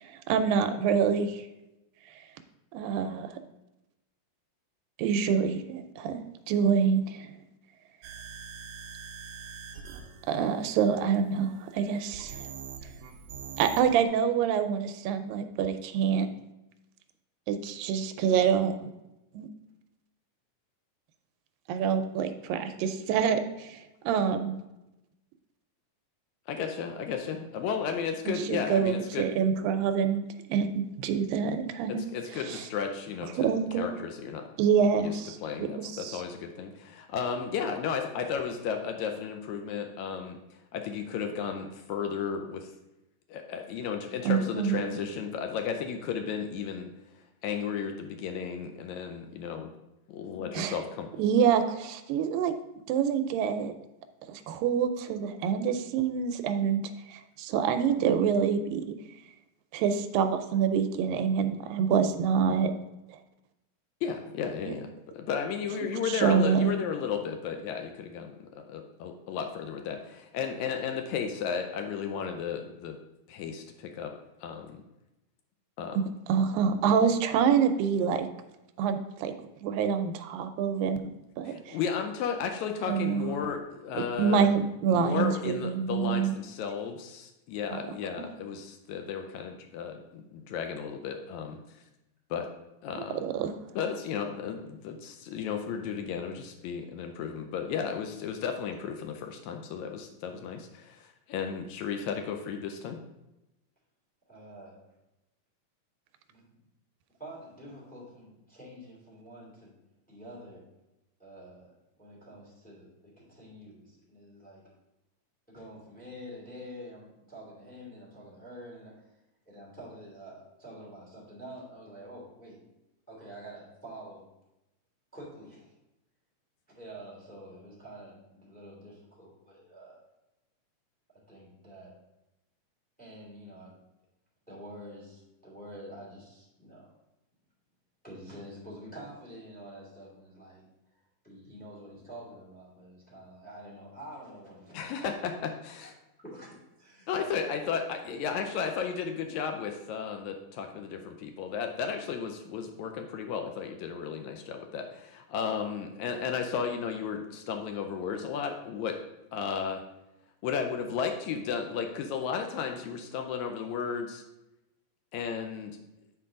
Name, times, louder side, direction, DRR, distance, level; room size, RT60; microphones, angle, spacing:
voice 1, 0.0-1.4 2.7-3.3 5.0-7.3 10.3-12.5 13.6-16.3 17.5-18.9 19.4-19.5 21.7-24.6 28.3-30.2 30.5-32.0 32.5-32.6 33.4-33.9 34.6-36.2 44.3-45.0 50.5-50.7 51.2-52.5 52.9-53.7 54.3-56.8 57.1-59.0 59.7-62.7 64.7-64.8 65.8-66.7 76.0-76.1 76.3-78.3 78.8-79.3 79.6-81.0 81.4-81.8 82.9-83.5 84.2-86.4 87.7-87.9 88.2-88.3 92.9-93.5, right 7 dB, 90° right, 8 dB, 2.3 m, -26 dB
sound 1, 8.0-14.0, right 6 dB, 70° right, 1.7 m, -44 dB
voice 2, 26.5-29.3 31.9-33.5 33.8-34.5 35.0-42.7 43.3-46.9 47.4-49.7 50.1-51.1 64.0-64.9 65.1-73.0 73.3-74.1 74.4-74.8 75.8-76.0 81.4-84.5 84.9-91.6 92.3-92.5 92.8-93.2 93.7-103.0 144.7-145.9 147.1-159.0 159.3-159.8 160.4-164.2 165.1-165.7, left 6 dB, 85° left, 5 dB, 1.6 m, -34 dB
voice 3, 104.3-104.8 106.3-106.6 107.2-109.7 110.1-110.6 111.2-114.6 115.5-119.1 119.5-122.6 123.1-124.2 125.1-125.7 126.8-130.0 131.1-131.9 133.0-133.7 134.5-136.8 138.0-140.6 141.2-145.0 145.8-145.9 146.2-147.4, equal, 5° left, -6 dB, 2.0 m, -47 dB
9.3 x 4.5 x 3.7 m, 0.94 s
omnidirectional pair, 3.9 m